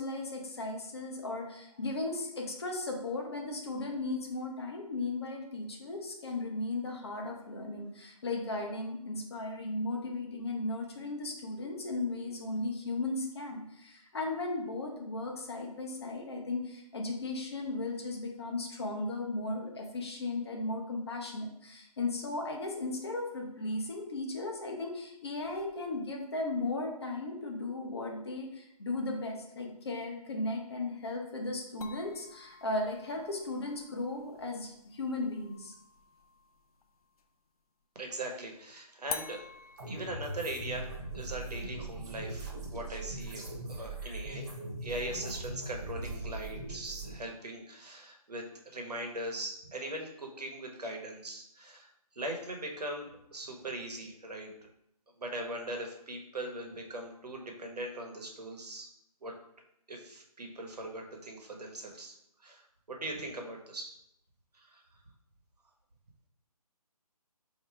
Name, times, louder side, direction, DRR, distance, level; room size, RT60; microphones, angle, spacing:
voice 1, 0.0-35.7, left 2 dB, 40° left, 1 dB, 0.8 m, -36 dB
sound 1, 31.8-37.4 39.1-44.1, left 6 dB, 70° left, 0.4 m, -49 dB
voice 2, 37.9-39.4 39.9-44.5 44.8-51.9 52.1-54.5 55.2-58.9 59.2-59.4 59.9-64.0 64.5-64.8, right 1 dB, 90° right, 2 dB, 1.1 m, -40 dB
sound 2, 39.8-47.1, right 2 dB, 25° right, 0.8 m, -40 dB
4.4 x 2.8 x 3.3 m, 0.77 s
hypercardioid pair, 165°, 20 cm